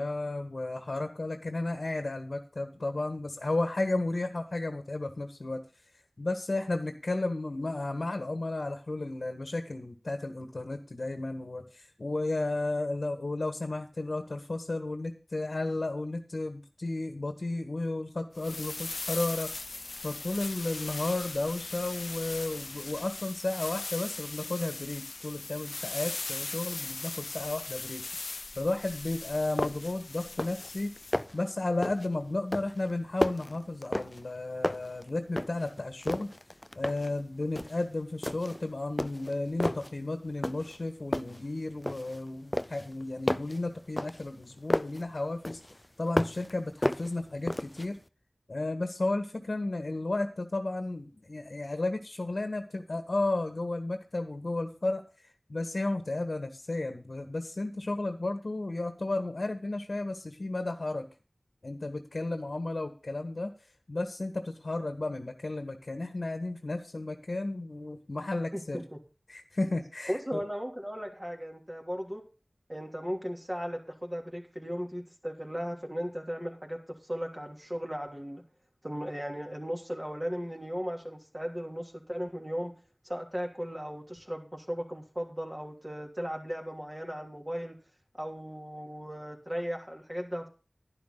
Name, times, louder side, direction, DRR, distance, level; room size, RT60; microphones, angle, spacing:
voice 1, 0.0-5.6 6.2-30.9 31.3-36.3 36.7-45.6 46.0-48.0 48.5-55.0 55.5-61.0 61.6-63.5 63.9-68.8 69.3-70.4, left 2 dB, 70° left, 7 dB, 1.6 m, -33 dB
sound 1, 18.4-31.2, left 3 dB, 85° left, 0.6 m, -39 dB
sound 2, 29.1-29.2 29.6-30.0 30.3-30.7 31.0-31.5 31.8-32.1 32.5-34.4 34.6-35.7 36.0-37.2 37.6-37.8 38.2-38.6 39.0-39.9 40.4-40.8 41.1-42.2 42.5-45.0 45.4-46.5 46.8-47.9, left 1 dB, 20° left, 0.5 m, -33 dB
voice 2, 68.5-69.0 70.1-72.2 72.7-78.4 78.8-82.7 83.0-87.8 88.2-90.5, equal, 20° right, 1 dB, 3.1 m, -36 dB
11.0 x 11.0 x 4.0 m, 0.36 s
wide cardioid pair, 50°, 0 cm